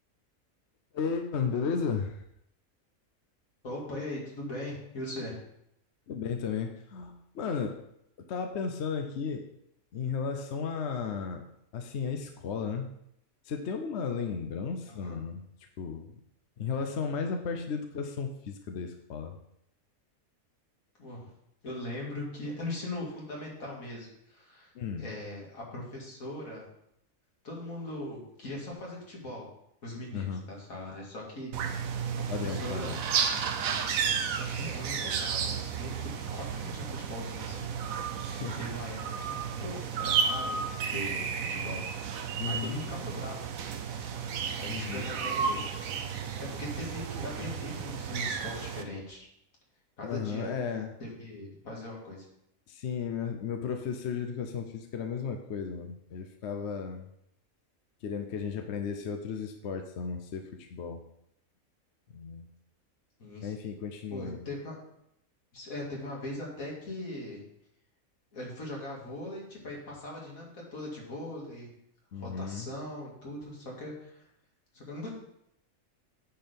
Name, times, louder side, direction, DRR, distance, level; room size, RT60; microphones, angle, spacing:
voice 1, 0.9-2.2 6.1-7.9 8.3-9.5 9.9-11.4 11.7-12.9 13.4-15.4 15.8-16.1 16.6-19.3 24.7-25.1 30.1-30.4 32.3-33.0 38.2-38.6 42.4-42.8 44.7-45.1 50.0-50.9 52.7-57.1 58.0-61.0 62.1-62.5 63.4-64.4 72.1-72.7, left 6 dB, 60° left, 5 dB, 0.9 m, -34 dB
voice 2, 3.6-5.4 14.9-15.2 21.0-21.3 21.6-24.7 25.0-26.6 27.4-29.5 29.8-32.0 32.3-32.9 33.3-33.4 34.3-37.7 38.6-40.6 40.9-41.9 42.5-43.6 44.6-45.6 46.4-49.3 50.0-50.6 51.0-52.3 63.2-63.5 64.1-64.7 65.5-67.4 68.3-71.7 72.1-74.2 74.7-75.1, left 1 dB, 75° left, -3 dB, 2.7 m, -40 dB
sound 1, 31.5-48.8, right 6 dB, 75° right, 1.2 m, -33 dB
9.2 x 4.5 x 5.1 m, 0.76 s
omnidirectional pair, 1.5 m